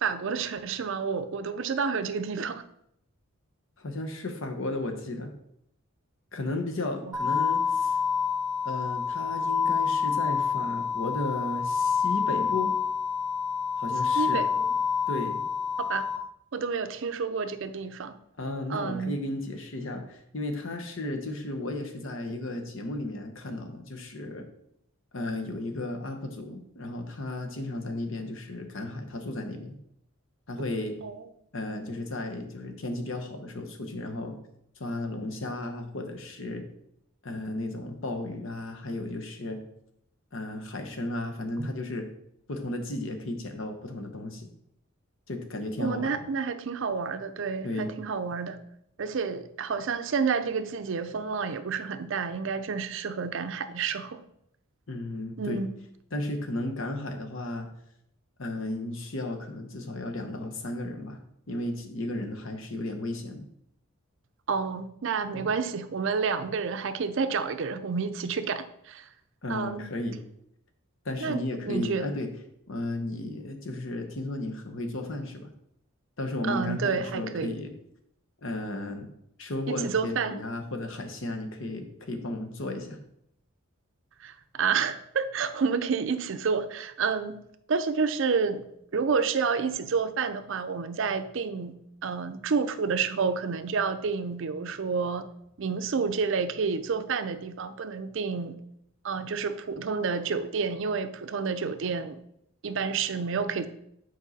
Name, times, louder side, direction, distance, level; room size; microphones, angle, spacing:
voice 1, 0.0-2.6 7.1-7.2 14.1-14.7 15.8-16.1 16.5-18.2 18.7-19.2 31.0-31.2 41.6-41.7 45.8-48.6 49.0-54.2 55.4-55.7 64.5-69.1 69.5-69.9 71.2-72.1 76.4-77.5 79.7-80.4 84.2-87.4 87.7-88.6 88.9-95.3 95.6-98.6 99.0-102.2 102.6-103.7, right 5 dB, 60° right, 0.5 m, -29 dB
voice 2, 3.8-5.3 6.3-8.0 8.6-12.7 13.8-14.5 15.1-15.4 18.4-24.5 25.1-29.8 30.5-31.0 31.5-34.4 34.8-36.6 37.2-39.6 40.3-42.1 42.5-44.5 45.3-46.2 47.6-47.9 54.9-55.6 56.1-57.7 58.4-61.2 61.5-63.5 65.3-65.5 69.4-70.2 71.0-72.3 72.7-75.5 76.2-77.7 78.4-79.1 79.4-83.0, left 2 dB, 60° left, 1.0 m, -34 dB
sound 1, 7.1-16.2, left 6 dB, 20° right, 0.9 m, -27 dB
7.4 x 4.6 x 4.0 m
head